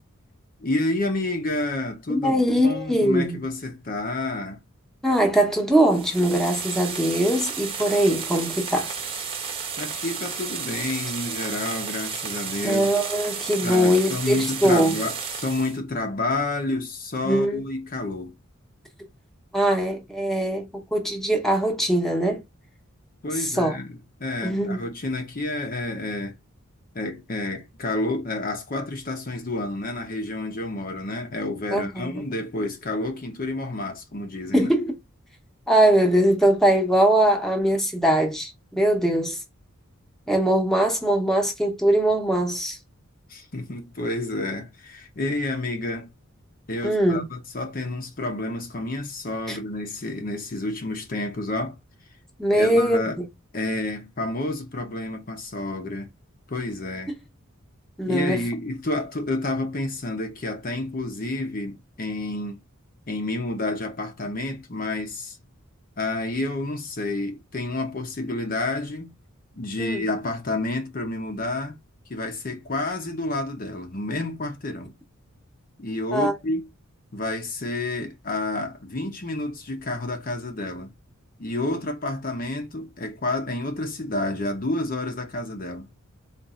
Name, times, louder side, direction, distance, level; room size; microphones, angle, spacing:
voice 1, 0.6-4.6 9.8-12.9 13.6-18.3 23.2-26.4 26.9-34.7 43.3-46.1 46.7-51.8 52.5-53.2 53.5-56.1 56.5-57.1 58.0-62.6 63.1-65.4 66.0-69.1 69.5-71.8 72.1-74.9 75.8-76.7 77.1-80.9 81.4-85.9, left 2 dB, 45° left, 0.8 m, -29 dB
voice 2, 2.1-3.4 5.0-8.9 12.6-15.0 17.2-17.6 19.5-22.4 23.3-23.8 24.4-24.8 31.7-32.2 34.5-34.9 35.7-39.4 40.3-42.8 46.8-47.2 49.5-49.6 52.4-53.3 57.1-57.2 58.0-58.4 69.8-70.0 76.1-76.3, right 1 dB, ahead, 1.0 m, -21 dB
sound 1, 5.8-15.8, right 6 dB, 25° right, 0.9 m, -32 dB
4.0 x 2.6 x 3.6 m
head